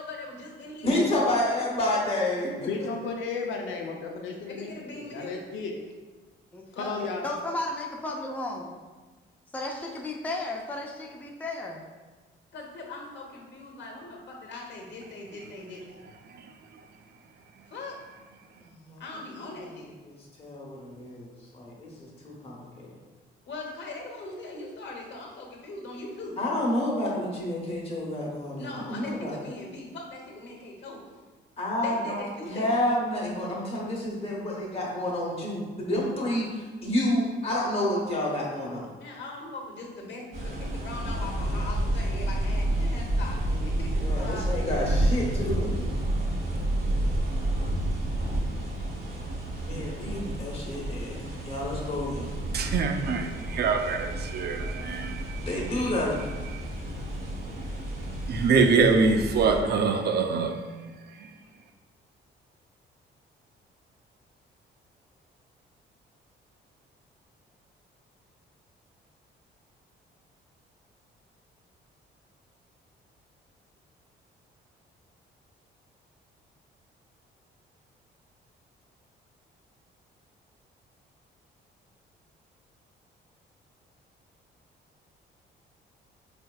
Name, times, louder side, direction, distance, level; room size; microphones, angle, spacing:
voice 1, 0.0-1.0 4.5-5.4 6.7-7.0 12.5-16.0 17.7-18.0 19.0-19.9 23.5-26.4 28.6-31.0 31.8-32.8 39.0-44.9, left 2 dB, 65° left, 1.0 m, -40 dB
voice 2, 0.8-2.5 18.6-19.0 20.0-22.9 26.4-29.3 31.6-38.9 44.0-45.9 49.6-51.2 51.4-52.3 55.5-56.2, left 1 dB, 30° left, 1.1 m, -29 dB
voice 3, 2.6-5.8 6.7-7.3, left 4 dB, 80° left, 0.6 m, -34 dB
voice 4, 6.5-8.7 9.5-11.8, left 2 dB, 10° left, 0.5 m, -34 dB
sound 1, 40.3-59.6, right 1 dB, 75° right, 1.1 m, -30 dB
voice 5, 52.5-55.5 58.3-60.6 61.2-61.3, right 4 dB, 55° right, 0.5 m, -24 dB
4.4 x 3.4 x 2.3 m
cardioid pair, 90°, 20 cm